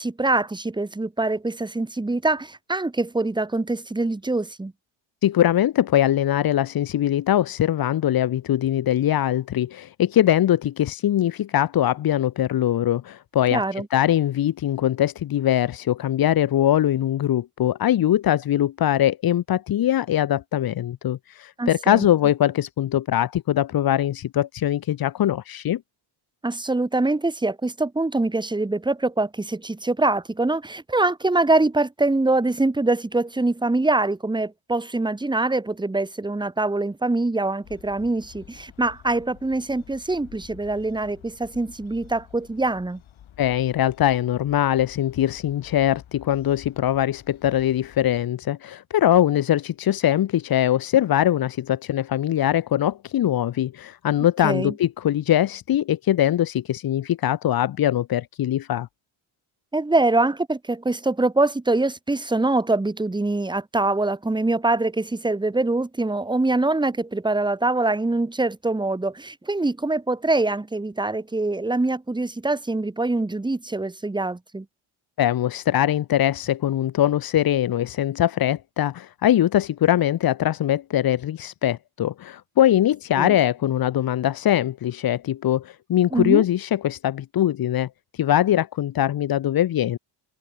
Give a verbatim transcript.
pratici per sviluppare questa sensibilità anche fuori da contesti religiosi? Sicuramente puoi allenare la sensibilità osservando le abitudini degli altri e chiedendoti che significato abbiano per loro. Poi Chiaro. accettare inviti in contesti diversi o cambiare ruolo in un gruppo aiuta a sviluppare empatia e adattamento. Ha Per caso senso. vuoi qualche spunto pratico da provare in situazioni che già conosci? Assolutamente sì, a questo punto mi piacerebbe proprio qualche esercizio pratico, no? Però anche magari partendo ad esempio da situazioni familiari, come posso immaginare potrebbe essere una tavola in famiglia o anche tra amici, ma hai proprio un esempio semplice per allenare questa sensibilità quotidiana? Eh, in realtà è normale sentirsi incerti quando si prova a rispettare le differenze, però un esercizio semplice è osservare una situazione familiare con occhi nuovi, Ok. annotando piccoli gesti e chiedendosi che significato abbiano per chi li fa. È vero, anche perché a questo proposito io spesso noto abitudini a tavola, come mio padre che si serve per ultimo o mia nonna che prepara la tavola in un certo modo. Quindi come potrei anche evitare che la mia curiosità sembri poi un giudizio verso gli altri? Beh, mostrare interesse con un tono sereno e senza fretta aiuta sicuramente a trasmettere rispetto. Puoi Sì. iniziare con una domanda semplice, tipo mi Mhm. incuriosisce questa abitudine, ti va di raccontarmi da dove viene?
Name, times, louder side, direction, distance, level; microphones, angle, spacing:
voice 1, 0.0-4.7 13.5-13.9 21.6-22.1 26.4-43.0 54.4-54.7 59.7-74.6 83.2-83.4 86.1-86.4, right 2 dB, 10° right, 1.1 m, -24 dB
voice 2, 5.2-25.8 43.4-58.9 75.2-90.0, left 12 dB, 45° left, 0.8 m, -22 dB
sound 1, 37.6-48.3, left 10 dB, 65° left, 6.5 m, -49 dB
cardioid pair, 115°, 50 cm